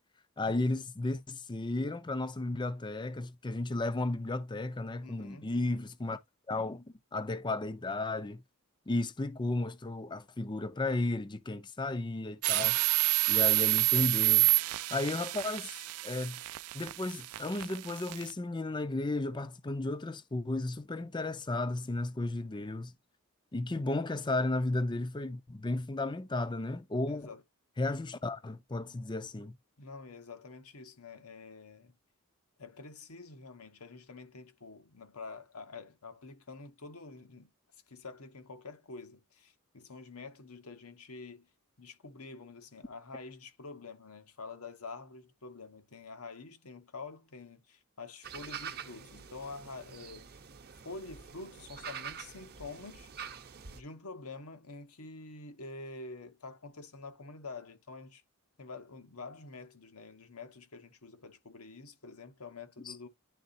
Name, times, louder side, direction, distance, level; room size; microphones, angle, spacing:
voice 1, 0.4-6.2 6.5-6.8 7.1-8.4 8.9-12.8 13.3-14.5 14.9-15.7 16.0-16.4 16.7-22.9 23.5-27.3 27.8-29.6 62.9-63.0, left 2 dB, 20° left, 0.5 m, -34 dB
voice 2, 5.0-5.9 27.1-27.4 29.8-31.9 32.6-37.5 37.9-41.5 41.8-50.4 50.8-53.1 53.7-58.2 58.6-63.1, left 3 dB, 80° left, 1.2 m, -47 dB
sound 1, 12.4-18.3, right 20 dB, 85° right, 0.4 m, -28 dB
sound 2, 48.2-53.8, right 7 dB, 45° right, 0.8 m, -46 dB
10.5 x 3.9 x 2.7 m
head